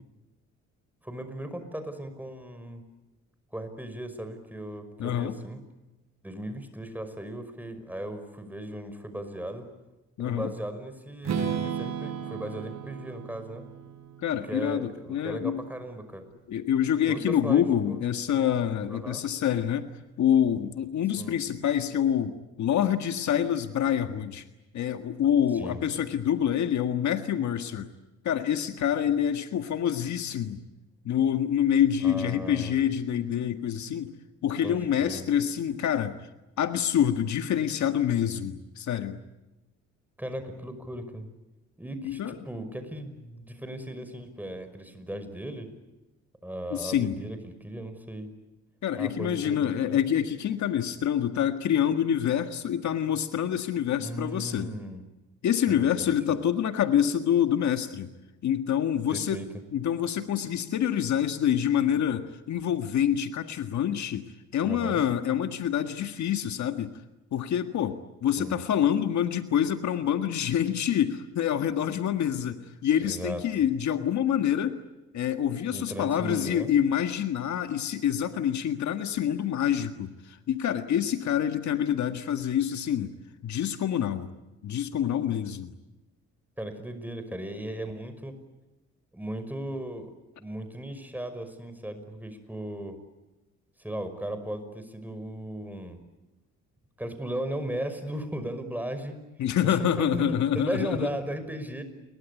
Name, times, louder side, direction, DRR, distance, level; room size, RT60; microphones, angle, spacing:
voice 1, 1.0-2.8 3.5-5.6 6.2-9.7 10.2-13.6 14.5-16.3 17.1-18.0 18.9-19.2 21.2-21.4 25.5-25.8 32.0-32.8 34.6-35.3 40.2-41.3 41.8-45.7 46.4-48.3 48.9-50.0 54.0-55.0 55.7-56.4 59.1-59.5 64.6-65.0 68.4-68.5 73.0-73.4 75.7-76.7 86.6-88.4 89.1-90.1 90.4-93.0 93.8-96.0 97.0-99.2 99.6-100.2 100.6-101.8, right 1 dB, 5° right, 9 dB, 5.6 m, -36 dB
voice 2, 5.0-5.3 10.2-10.5 14.2-15.6 16.5-19.9 20.2-24.4 24.7-27.9 28.2-30.6 31.1-34.1 34.4-36.2 36.6-39.2 42.0-42.3 46.7-47.2 48.8-54.7 55.4-58.1 58.4-59.4 59.7-64.3 64.5-66.9 67.3-74.8 75.1-83.1 83.4-84.3 84.6-85.7 99.4-101.1, left 9 dB, 70° left, 8 dB, 1.8 m, -26 dB
Strum, 11.2-15.2, right 7 dB, 60° right, 7.5 m, -34 dB
29.5 x 23.0 x 8.4 m, 1.1 s
cardioid pair, 90°, 30 cm